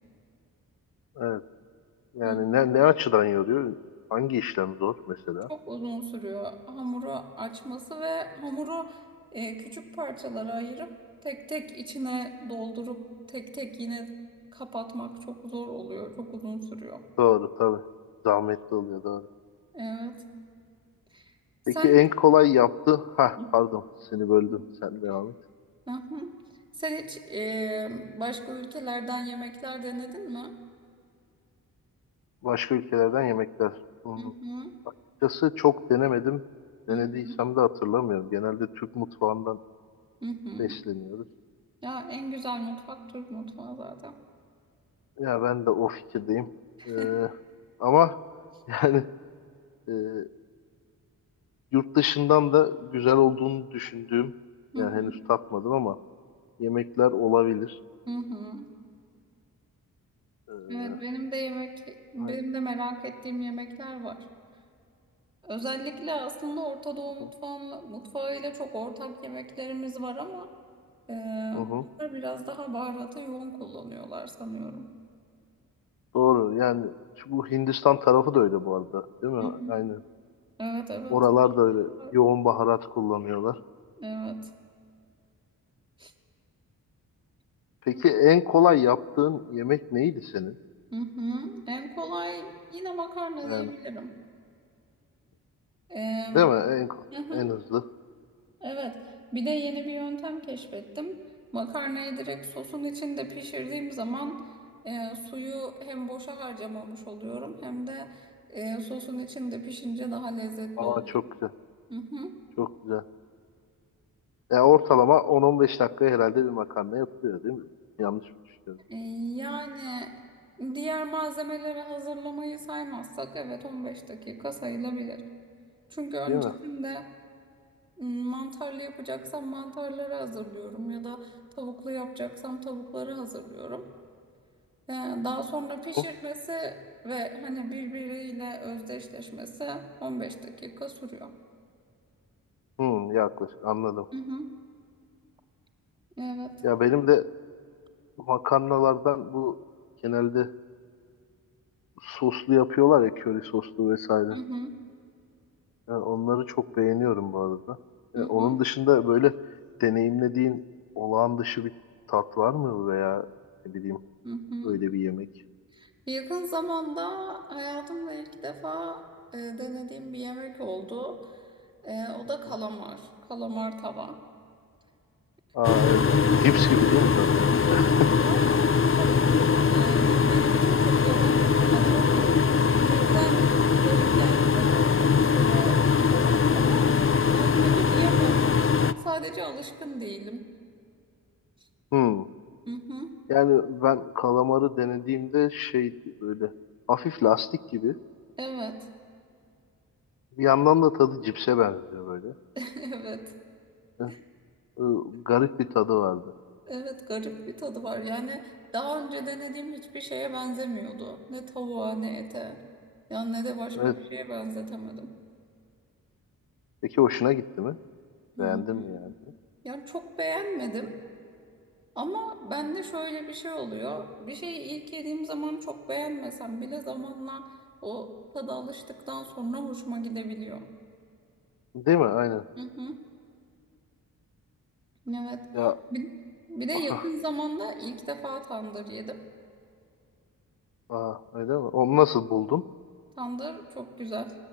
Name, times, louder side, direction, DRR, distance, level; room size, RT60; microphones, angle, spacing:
voice 1, 2.1-3.7 4.1-5.5 17.2-17.8 18.2-19.3 21.7-23.8 24.1-25.3 32.4-33.8 34.0-34.3 35.2-36.4 36.9-39.6 40.6-41.2 45.2-46.5 46.9-47.3 47.8-48.2 48.7-49.1 49.9-50.3 51.7-54.3 54.8-56.0 56.6-57.8 60.5-61.0 62.2-62.3 71.5-71.8 76.1-76.9 77.3-80.0 81.1-83.6 87.9-90.5 93.4-93.7 96.3-97.0 97.3-97.8 110.8-111.5 112.6-113.0 114.5-117.7 118.0-118.2 118.7-118.8 126.3-126.5 136.0-136.1 142.8-143.3 143.6-144.1 146.6-147.3 148.3-149.6 150.0-150.5 152.0-154.4 155.9-157.8 158.1-159.4 159.8-160.6 161.0-161.7 162.1-163.3 163.6-164.0 164.6-165.3 175.5-176.0 176.4-177.4 177.7-178.1 191.9-192.2 193.3-195.9 196.2-196.5 196.9-197.9 200.4-202.3 204.0-204.1 204.8-206.2 213.8-213.9 216.9-217.8 218.4-219.1 231.7-232.4 235.5-235.8 236.9-237.0 240.9-242.6, left 12 dB, 75° left, 20 dB, 0.6 m, -24 dB
voice 2, 5.5-9.0 9.3-10.9 11.2-13.0 13.3-14.1 14.5-17.0 19.7-20.2 21.1-21.3 21.7-22.0 23.4-23.5 25.0-25.2 25.9-26.3 26.8-30.5 34.2-34.7 36.9-37.4 40.2-40.8 41.8-44.2 46.8-47.2 54.7-55.2 58.1-58.7 60.7-64.2 65.4-70.5 71.1-71.7 72.0-74.9 79.4-79.8 80.6-81.2 81.6-82.1 84.0-84.4 86.0-86.1 87.9-88.0 90.9-94.1 95.9-96.5 97.1-97.5 98.6-101.2 101.5-104.4 104.8-111.2 111.9-112.3 118.9-120.1 120.6-125.2 125.9-127.1 128.0-133.8 134.9-136.8 137.0-141.3 144.1-144.5 146.2-146.5 154.3-154.8 158.1-158.6 164.2-164.8 165.7-169.0 169.3-171.4 171.8-174.2 176.7-176.8 178.1-178.6 178.9-182.3 182.8-183.5 183.8-187.0 187.3-188.4 189.0-190.4 192.7-193.1 198.4-198.8 202.6-203.2 204.0-204.2 206.7-212.6 213.1-215.1 218.4-219.0 219.6-220.9 222.0-230.7 232.6-233.0 235.1-236.1 236.5-239.2 243.2-244.3, right 2 dB, 15° right, 4 dB, 2.6 m, -35 dB
sound 1, 175.6-188.9, left 6 dB, 35° left, 0.8 m, -21 dB
28.5 x 18.5 x 8.7 m, 2.4 s
cardioid pair, 55°, 35 cm